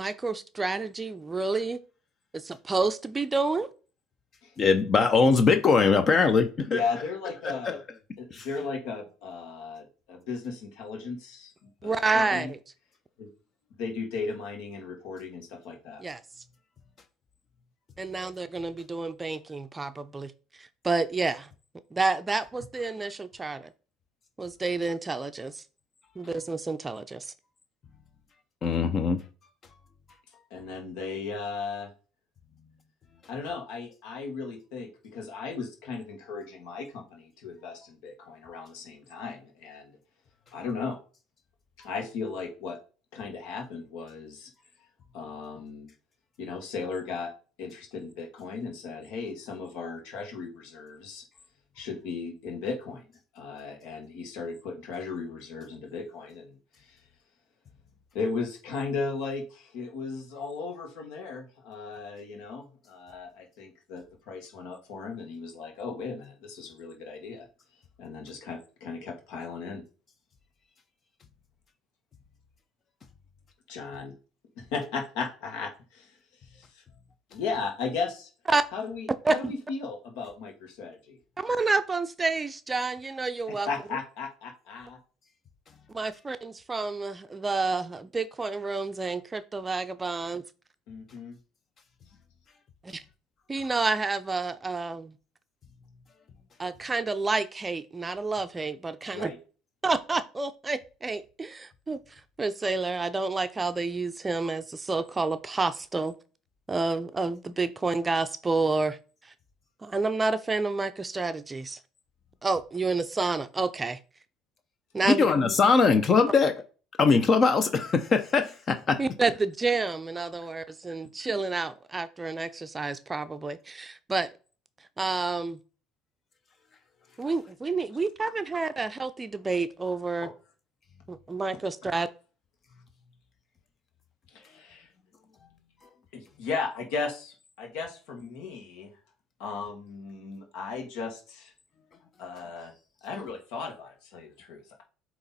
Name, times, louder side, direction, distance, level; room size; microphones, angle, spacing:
voice 1, 0.0-1.8 2.3-3.7 11.8-12.6 16.0-16.2 18.0-20.3 20.6-21.5 21.9-23.7 24.4-25.6 26.2-27.3 78.5-78.6 79.2-79.5 81.4-83.7 85.9-90.4 92.8-93.0 93.5-95.1 96.6-99.3 99.8-106.1 106.7-109.0 109.2-109.3 109.8-111.8 112.4-114.0 114.9-115.2 119.0-124.3 125.0-125.6 127.2-130.3 131.1-132.1, right 3 dB, 20° right, 0.5 m, -29 dB
voice 2, 4.6-6.8 7.4-7.8 8.3-8.5 28.6-29.2 115.1-116.5 117.0-119.0, left 4 dB, 40° left, 0.6 m, -22 dB
voice 3, 6.7-7.8 8.2-12.5 13.2-13.3 13.8-16.0 30.5-31.9 33.3-40.0 40.5-41.0 41.8-42.8 43.1-44.5 45.1-45.9 46.4-47.3 47.6-51.2 51.7-53.0 53.3-57.0 58.1-67.5 68.0-69.8 73.7-74.1 74.6-76.2 76.5-76.8 77.3-78.3 78.7-81.2 83.5-85.0 90.9-91.4 99.1-99.4 130.2-130.3 134.3-134.9 136.1-138.9 139.4-141.5 142.2-142.7 143.0-144.8, left 4 dB, 80° left, 1.6 m, -36 dB
7.8 x 3.0 x 4.1 m
supercardioid pair, 95°, 0 cm